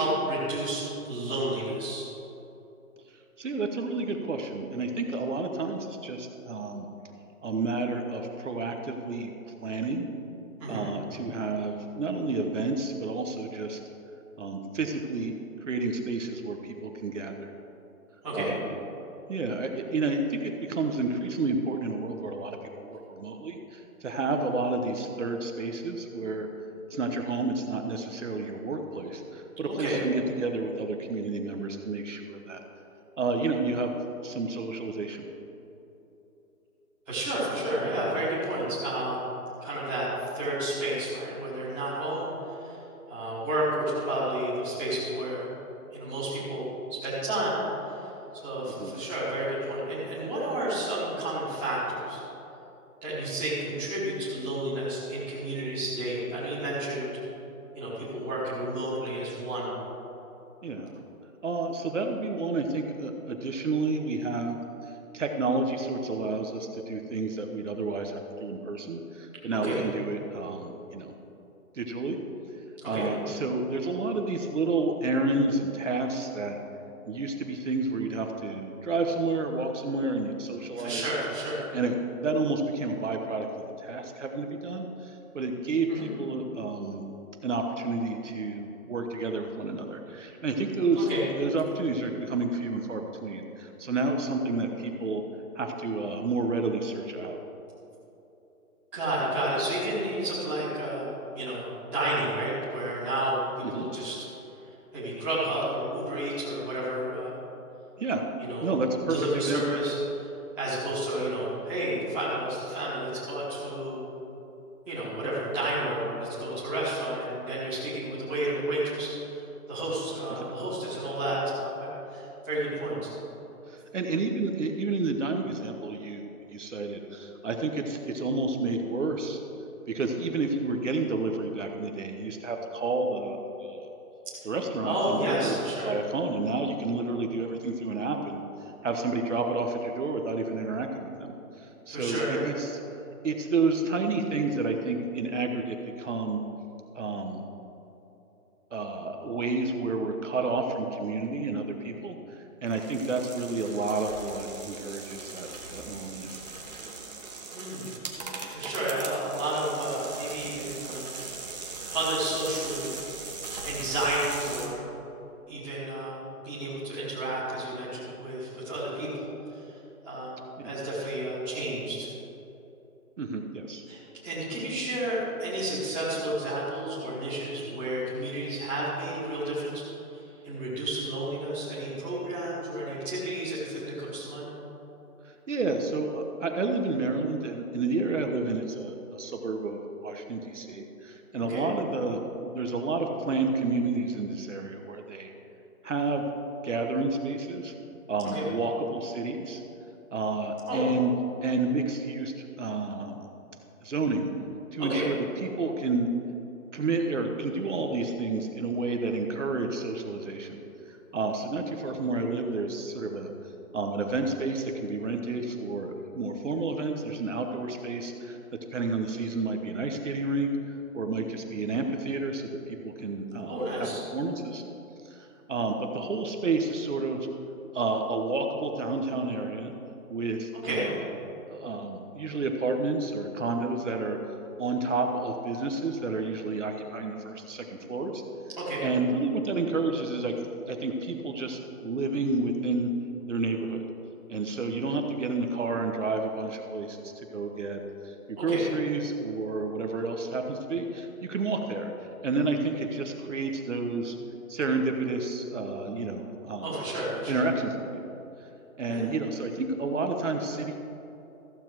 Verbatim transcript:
help reduce loneliness? See, that's a really good question. And I think a lot of times it's just um, a matter of proactively planning Mhm. uh, to have not only events, but also just um, physically creating spaces where people can gather. Um, Okay. yeah, I, I- and I think it becomes increasingly important in a world where a lot of people work remotely to have a lot of these third spaces where it's not your home, it's not necessarily your workplace, but a place you can Okay. get together with other community members to make sure that uh, you know you have some socialization. For sure, for sure. Yeah, very good points. Um, kind of that third space, right? Where they're not home, uh, work, which is probably the spaces where, you know, most people spend time. So f- Mhm. for sure, very good point. And and what are some common factors that you think contribute to loneliness in communities today? I know you mentioned, you know, people working remotely as one. Yeah. Uh, so that would be one. I think uh, additionally, we have technology sorts allows us to do things that we'd otherwise have to do in person, but now we can Okay. do it, um, you know, digitally. Uh, Okay. so there's a lot of these little errands and tasks that used to be things where you'd have to drive somewhere or walk somewhere and you'd For socialize, sure, for sure. and it, that almost became a byproduct of the task having to be done. But it gave hmm people um, an opportunity to work together with one another, and I think those Okay. those opportunities are becoming few and far between. So now it's something that people have to uh, more readily search out. Got it, got it. So even even something like uh, you know, dining, right? Where now hmm people just maybe Grubhub or Uber Eats or whatever uh, Yeah, you no, know, that's a perfect delivery example. service, as opposed to, you know, hey, the five of us, the family, let's go out to, you know, whatever diner, or let's go to a restaurant, and then you're speaking with the waiter, the waitress, the host, uh, the hostess, and all that. Uh, very good point. And and even e even in the dining example you you cited, I think it's it's almost made worse because even if you were getting delivery back in the day, you used to have to call the the the restaurant Oh and yes, order for by a sure. phone, and now you can literally do everything through an app and have somebody drop it off at your door without even interacting with them. For So it, sure. it's it's those tiny things that I think in aggregate become um, uh, ways where we're cut off from community and other people. And I think that's really a lot of what encourages that that loneliness. Mm, for sure. A, a lot of uh, maybe even other social anxieties, or even uh, being able to interact, as you mentioned, with with other people, um, Yeah. has definitely uh, changed. hmm Yes. And can you share any successful examples or initiatives where communities have made a real difference in reducing loneliness? Any programs or any activities that you think that comes to mind? Yeah. So uh, I, I live in Maryland, and, and in the area I live in, it's a, a suburb of Washington D C. And a Okay. lot of the there's a lot of planned communities in this area where they have gathering spaces, um, Okay. walkable cities, uh, Oh, and and mixed use um, zoning to ensure okay. that people can commit or can do all these things in a way that encourage socialization. Uh, so not too far from where I live, there's sort of a um, an event space that can be rented for more formal events. There's an outdoor space that, depending on the season, might be an ice skating rink or it might just be an amphitheater so that people can Oh, um, have nice. performances. Um, but the whole space is sort of uh, a walkable downtown area with Okay. uh, um, usually apartments or condos that are on top of businesses that are usually occupying the first and second floors. Okay. And really, what that encourages is, like, I think people just living within their neighborhood. And so you don't have to get in the car and drive a bunch of places to go get your Okay. groceries or whatever else it happens to be. You can walk there. And then I think it just creates those serendipitous, uh, you know, Oh, um, for sure. For sure. interactions with people. And, you know, so I think a lot of times city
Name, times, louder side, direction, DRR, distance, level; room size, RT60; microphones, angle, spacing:
voice 1, 0.0-2.1 10.6-10.8 18.2-18.5 29.8-30.0 37.1-39.3 39.6-42.8 43.1-45.6 45.9-52.2 53.0-57.1 57.7-59.7 69.5-69.8 72.8-73.1 80.8-81.6 85.9-86.1 90.9-91.2 98.9-104.2 104.9-107.4 108.4-110.3 110.5-114.0 114.9-119.4 119.7-123.1 134.8-135.9 141.9-142.5 157.5-157.8 158.5-161.2 161.9-162.9 163.6-165.0 165.5-169.8 170.0-172.1 173.9-184.5 191.4-191.6 198.2-198.4 200.7-200.8 204.8-205.1 223.5-224.0 230.6-230.9 238.5-238.8 248.4-248.7 256.6-257.4 258.9-259.1, right 1 dB, 5° right, -12 dB, 1.2 m, -31 dB
voice 2, 3.4-6.9 7.4-9.3 9.6-10.1 10.7-13.8 14.4-15.3 15.6-17.5 18.3-18.6 19.3-26.5 26.9-32.6 33.2-33.9 34.2-35.3 48.8-48.9 60.6-61.0 61.4-64.6 65.1-71.1 71.7-72.2 72.9-76.6 77.1-81.0 81.7-87.0 87.4-95.2 95.6-97.4 103.6-103.9 108.0-108.2 108.6-109.2 109.5-109.6 123.7-129.4 129.9-133.9 134.4-135.6 135.8-138.4 138.8-142.8 143.2-146.4 146.9-147.4 148.7-152.2 152.6-156.4 156.8-156.9 170.6-170.8 173.2-173.8 185.2-195.3 195.8-196.2 196.6-197.7 198.1-199.6 200.1-201.1 201.4-203.3 203.8-204.3 204.7-206.1 206.7-210.6 210.9-213.3 213.7-218.4 218.7-223.9 224.1-224.6 225.1-227.2 227.7-229.7 230.1-230.9 231.5-234.2 234.6-238.2 238.8-240.3 240.7-242.9 243.3-243.8 244.3-251.9 252.2-254.1 254.5-256.7 257.3-258.2 258.8-260.8, right 3 dB, 55° right, 4 dB, 1.2 m, -30 dB
sound 1, 152.7-164.7, right 4 dB, 30° right, 1.1 m, -39 dB
14.5 x 7.4 x 4.7 m, 3.0 s
hypercardioid pair, 170°, 44 cm